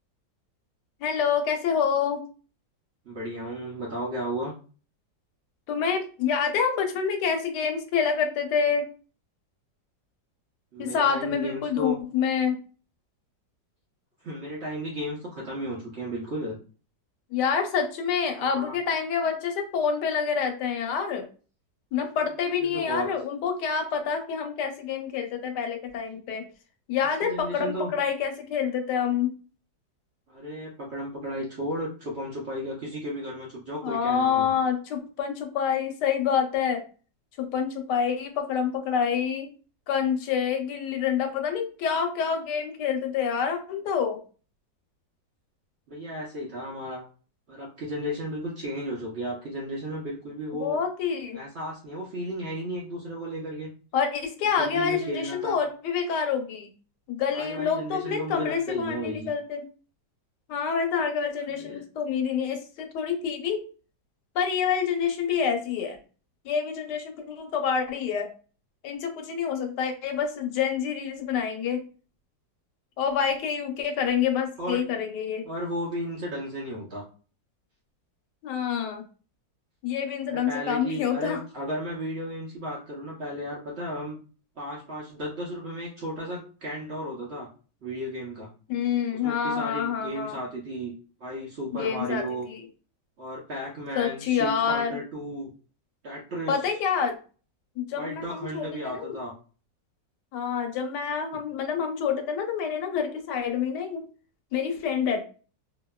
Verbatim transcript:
Hello, कैसे हो। बढ़िया हूँ। बताओ क्या हुआ। तुम्हें याद है हम बचपन में कैसे गेम्स खेला करते थे कि मेरे साथ टाइम के में गेम्स बिल्कुल तो धूप में। मेरे टाइम के गेम्स तो खत्म ही हो चुके हैं बिल्कुल। यार सच में अब के हाँ। टाइम के बच्चे से फोन पे लगे रहते हैं यार। न पढ़ते भी नहीं ये है तो यार, बहुत। उनको क्या पता कि हम कैसे गेम खेलते थे पहले के टाइम पे। आज याद की है जनरेशन पकड़म तो। पकड़ाई कैसे खेलते थे हम। अरे पकड़म पकड़ाई छोड़, छुपम छुपाई का किसी के भी घर में छुप जाओ कोई कहने वाला नहीं। हाँ, छुपन छुपाई सही बात है। छुपन छुपाई, पकड़म पकड़ाई, कंचे, गिल्ली डंडा, पता नहीं क्या क्या गेम खेलते थे यार हम तो। भैया ऐसे ही था हमारा। पर आपकी जनरेशन बिल्कुल चेंज हो चुकी है। आपकी जनरेशन में बिल्कुल भी वो बहुत ही। एहसास नहीं है, वो फीलिंग है ही नहीं एक दूसरे को लेकर के। और इसके आगे गली वाली में खेलना जनरेशन तो था। और भी बेकार होगी। गली आगे वाली लोग तो जनरेशन अपने तो मुझे कमरे लगता से ही नहीं बाहर नहीं होएगी। निकलते। हाँ, वैसे आगे वाली जनरेशन ये- से तो उम्मीद ही नहीं है, इससे थोड़ी थी भी। पर ये वाली जनरेशन भी ऐसी है। ये भी जनरेशन बिल्कुल कबाड़ी है। इनसे कुछ नहीं हो सकता, ये बस जेनजी रील्स बनाएंगे और वाई के यू के करेंगे, बस और यही करेंगे ये। और वो भी इनसे ढंग से नहीं होता। हाँ, ये भी इनसे अरे ढंग से पहले काम की नहीं होता। अरे अगर मैं वीडियो गेम्स की बात करूँ ना, पहले यार पता है हम पाँच पाँच दस दस रुपए में एक छोटा सा कैंटोर होता था वीडियो गेम का। हम्म, उसमें इतनी हाँ सारी हाँ हाँ गेम्स हाँ। आती थी। भाई सुपर गेम्स मारियो आती थी। और पैकमैन, सच स्ट्रीट यार। फाइटर टू, टेट्रिस, पता है क्या, जब वाइल्ड मैं डक हम हंट छोटे भी थे ना। आता था। हाँ, जब मैं हम मतलब हम छोटे थे ना, तो मेरे ना घर के साइड में ना एक मेरी फ्रेंड है।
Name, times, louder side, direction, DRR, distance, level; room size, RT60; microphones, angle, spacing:
voice 1, 1.0-2.2 5.7-8.9 10.8-12.5 17.3-21.2 21.9-26.5 26.9-29.3 33.8-36.8 37.4-39.5 39.9-44.2 50.6-51.4 53.9-56.7 57.1-59.7 60.5-63.6 64.3-66.0 66.4-68.3 68.8-71.8 73.0-75.4 78.4-79.0 79.8-81.4 88.7-90.4 91.8-92.6 93.9-95.0 96.5-97.1 97.8-99.2 100.3-104.0 104.5-105.3, left 7 dB, 70° left, 5 dB, 1.2 m, -27 dB
voice 2, 3.0-4.5 10.7-12.0 14.2-16.6 18.4-18.8 21.9-22.0 22.6-23.1 27.0-27.9 30.3-34.6 45.9-47.0 47.5-50.8 51.3-53.7 54.5-55.6 57.3-59.3 61.5-61.8 74.6-74.8 75.4-77.0 80.3-84.2 84.6-87.5 87.8-88.5 89.2-90.9 91.2-92.5 93.2-95.5 96.0-96.6 98.0-99.3, equal, 75° right, -4 dB, 0.6 m, -34 dB
2.8 x 2.5 x 2.2 m, 0.37 s
omnidirectional pair, 2.0 m